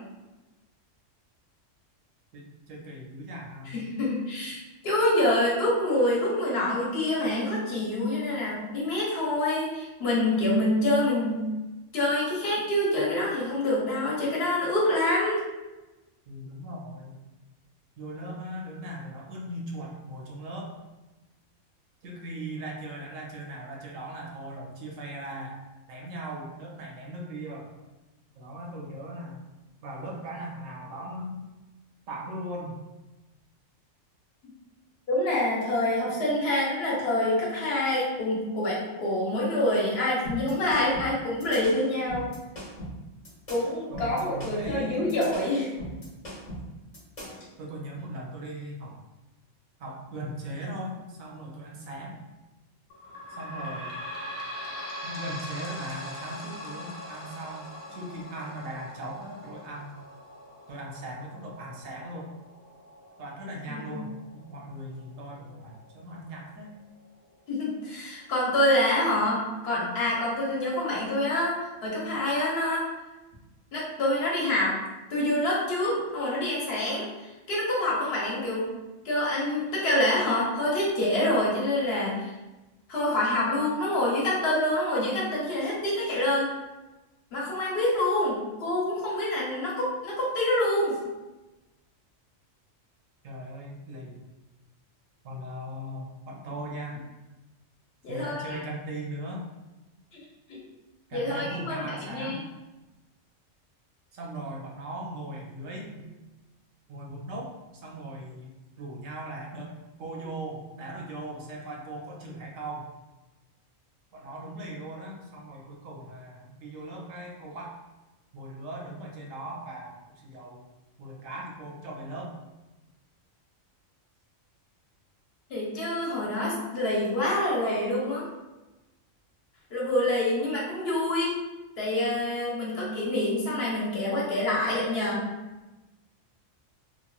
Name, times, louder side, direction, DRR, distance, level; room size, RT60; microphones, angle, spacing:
voice 1, 2.3-3.8 16.3-17.2 18.0-20.7 22.0-25.6 25.9-27.7 28.4-29.4 29.8-31.5 32.1-32.8 43.9-45.1 47.6-49.0 49.8-52.2 53.3-54.0 55.0-60.0 60.7-62.3 63.2-66.8 93.2-94.2 95.2-97.1 98.1-99.5 101.1-102.4 104.1-106.2 106.9-107.5 107.8-108.5 108.8-112.8 114.1-117.7 118.3-120.6 121.0-122.4, right 1 dB, 75° right, -1 dB, 0.9 m, -39 dB
voice 2, 3.7-11.4 11.9-15.4 35.1-42.3 43.5-45.7 63.7-63.9 67.5-72.8 73.7-74.8 75.1-78.7 79.0-82.3 82.9-86.5 87.3-91.0 98.0-98.4 100.1-100.2 100.5-100.6 101.1-102.3 125.5-128.3 129.7-131.4 131.8-135.3, left 1 dB, 55° left, -5 dB, 1.0 m, -26 dB
sound 1, 40.3-47.5, equal, 30° left, 0.8 m, -39 dB
sound 2, 52.9-66.1 66.6-66.7 67.0-67.1 67.9-68.0, left 1 dB, 80° left, 1.0 m, -42 dB
2.9 x 2.4 x 2.2 m, 1.1 s
omnidirectional pair, 1.4 m